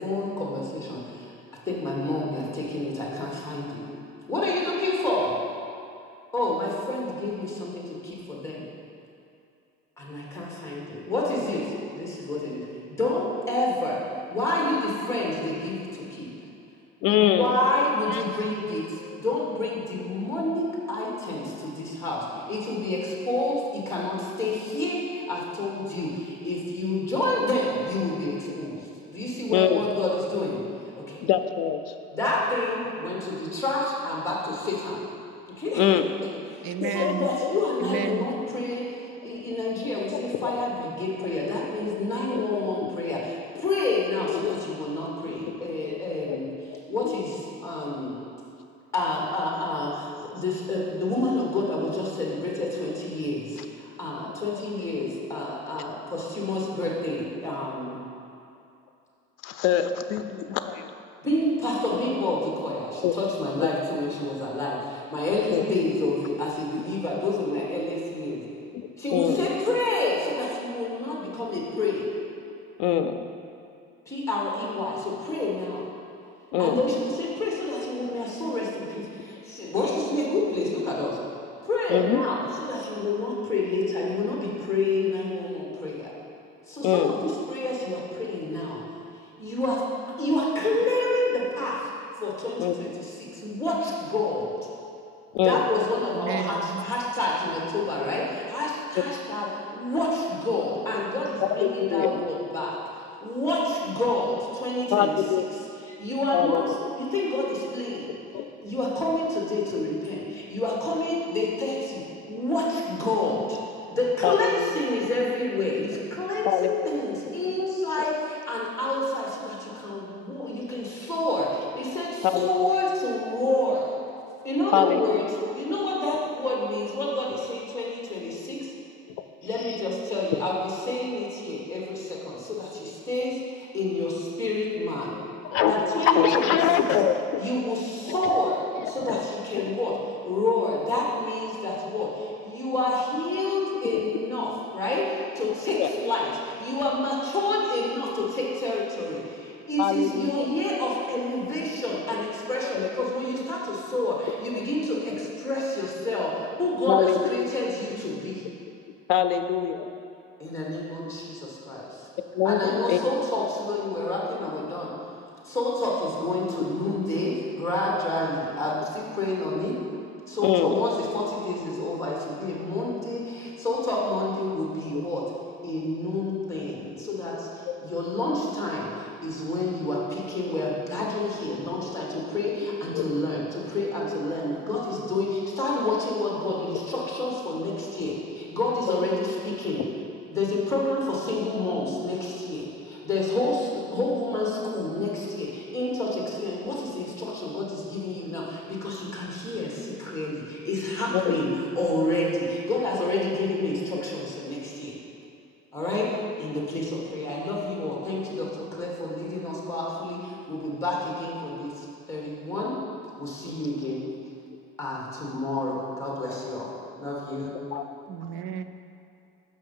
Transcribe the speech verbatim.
phone conversation. I think my mom, you are taking it. I can't find it. What are you looking for? Oh, my friend gave me something to keep for them. And I can't find it. What is it? This is what it is. Don't ever. Why are you the friend they give to keep? Mm. Why would you bring it? Don't bring demonic items to this house. It will be exposed. It cannot stay here. I've told you. If you join them, you will be exposed. Do you see what, what God is doing? Okay. That's right. That thing went to the trash and back to Satan. Okay? Mm. Amen. So you and I will not pray. In Nigeria, we say fire brigade prayer. That means nine one one prayer. Pray now so that you will not pray. Uh, um, what is um uh uh, uh this uh, the woman of God that was just celebrated twenty years, uh twenty years, uh, uh posthumous birthday. Um, uh, being Pastor Bimbo of the choir, she touched my life too when she was alive. My early days of as a believer, those were my earliest years. She will say pray so that you will not become a prey. Mm. P R E Y, so pray now. Mm. And then she will say pray so that you will not so rest in peace. But she's in a good place, look at us. Pray mm-hmm. now so that you will not pray later. You will not be praying nine one one prayer. So some mm. of these prayers you are praying now, you are you are clearing the path for twenty twenty-six. Mm. Watch God. Mm. That was one of our mm. hashtags in October, right? Hashtag watch God. And God is bringing that word back. Watch God twenty twenty-six. You are not, you think God is playing. You are coming today to repent. You are coming day thirty. Watch God. The cleansing is everywhere. It's cleansing things inside and outside so that you can war. You can soar. He said soar to war. In other words, you know what that word means? What God is saying twenty twenty-six? Let me just tell you, I'll be saying it here every second so that it stays in your spirit man. That you will soar so that you can what? Roar. That means that what? You are healed enough, right? To take flight. You are matured enough to take territory. It is your year of elevation and expression, because when you start to soar, you begin to express yourself, who God has created you to be. Hallelujah. In the name of Jesus Christ. And I know Soul Talk, slowly we're wrapping and we're done. Soul Talk is going to noonday gradually. I'm still praying on it. Soul Talk, once the forty days is over, it will be a Monday. Soul Talk Monday will be what? A noon thing. So that your lunchtime is when you are picking, we're gathering here, lunchtime, to pray and to learn, to pray and to learn. God is doing, start watching what God instructions for next year. God is already speaking. There's a program for single moms next year. There's whole, whole woman school next year. In touch experience. What is the instruction God is giving you now? Because you can hear and see clearly. It's happening already. God has already given you instructions for next year. Alright? In the place of prayer. I love you all. Thank you, Doctor Claire, for leading us powerfully. We'll be back again for this thirty-one. We'll see you again uh, tomorrow. God bless you all. Love you. Amen.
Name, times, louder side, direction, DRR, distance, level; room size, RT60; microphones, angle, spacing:
voice 1, 0.0-1.3 1.6-3.8 4.3-5.4 6.3-8.6 10.0-14.0 14.3-16.3 17.0-31.2 32.1-35.0 35.5-36.0 36.5-46.5 46.9-48.2 48.9-58.0 61.2-68.4 69.0-72.1 74.1-75.9 76.6-81.2 81.6-86.1 86.7-88.8 89.4-89.8 90.2-91.9 92.2-94.5 95.4-105.2 105.8-108.1 108.6-113.6 113.9-115.9 116.2-121.5 121.7-124.0 124.4-125.3 125.5-128.7 129.4-135.2 135.6-136.6 137.4-158.5 160.4-162.1 162.4-164.9 165.4-169.7 170.3-175.2 175.6-189.9 190.3-201.5 201.7-205.0 205.7-212.8 213.2-214.0 214.8-216.7 217.0-217.5, left 2 dB, 15° left, -3 dB, 1.5 m, -29 dB
voice 2, 17.0-17.5 18.1-18.2 19.0-19.1 29.5-29.8 31.2-31.9 35.8-36.1 36.8-37.3 40.1-40.6 42.3-42.4 44.2-44.6 46.3-46.4 46.7-46.8 47.0-47.2 59.4-60.9 63.0-63.1 65.5-65.6 68.7-69.4 72.8-73.2 76.5-76.8 81.9-82.2 86.8-87.2 92.6-92.8 95.3-95.7 101.6-102.2 104.9-105.4 106.3-106.6 108.3-108.5 114.2-114.7 116.4-116.9 118.0-118.1 119.5-119.6 122.2-122.7 124.7-125.0 127.3-127.4 129.1-129.2 129.7-129.8 135.5-137.4 138.0-138.4 138.7-139.2 139.6-139.7 143.8-144.0 145.8-145.9 149.8-150.5 152.7-152.9 154.5-154.6 156.9-157.5 159.1-159.9 162.3-163.0 170.4-170.8 177.7-177.8 182.9-183.0 201.1-201.4 217.7-218.0, left 11 dB, 90° left, 9 dB, 0.4 m, -24 dB
voice 3, 36.6-37.3 37.8-38.3 96.1-96.8 218.1-218.6, right 8 dB, 70° right, 10 dB, 0.4 m, -31 dB
6.4 x 5.6 x 5.3 m, 2.6 s
cardioid pair, 150°, 21 cm